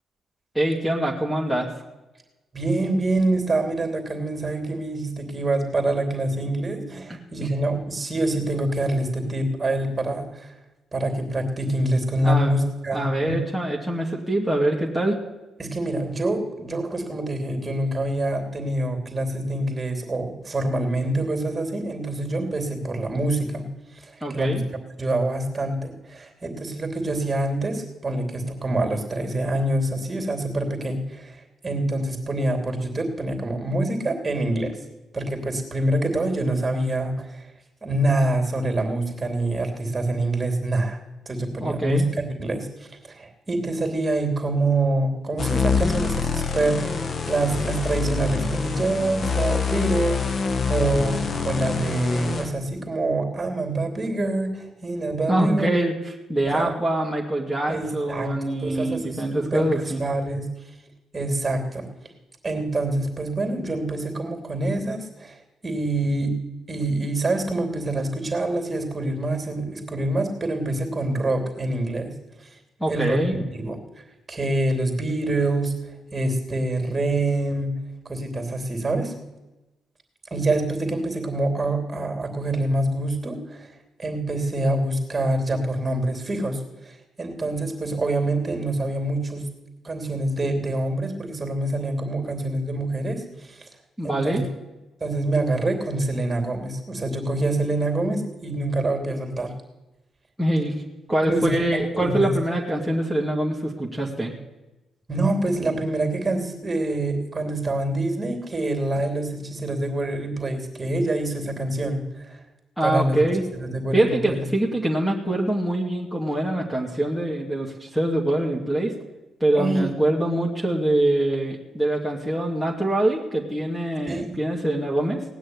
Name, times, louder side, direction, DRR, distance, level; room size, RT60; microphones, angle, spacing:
voice 1, 0.5-1.7 7.1-7.2 12.2-12.5 12.9-15.2 24.2-24.6 41.6-42.0 55.3-55.9 56.3-60.0 72.8-73.4 94.0-94.4 100.4-100.8 101.1-104.3 112.8-113.4 113.9-118.9 119.4-125.2, right 1 dB, 5° left, -1 dB, 2.4 m, -24 dB
voice 2, 2.5-10.5 10.9-13.4 15.6-23.7 23.9-24.6 25.0-34.7 35.1-37.5 37.8-41.0 41.3-42.0 42.4-55.7 56.5-56.7 57.7-59.7 60.0-60.5 61.1-61.9 62.4-65.4 65.6-66.4 66.7-72.1 72.9-73.2 73.6-73.8 74.3-75.7 76.1-77.8 78.0-79.1 80.3-83.7 84.0-89.5 89.8-93.7 94.0-94.4 95.0-99.5 101.2-102.4 105.1-112.4 112.8-113.2 113.5-114.5 119.5-119.9 124.1-124.4, right 2 dB, 25° right, 4 dB, 3.0 m, -26 dB
sound 1, 45.4-52.5, left 5 dB, 45° left, 1.1 m, -26 dB
18.0 x 6.3 x 9.7 m, 1.0 s
cardioid pair, 80°, 0 cm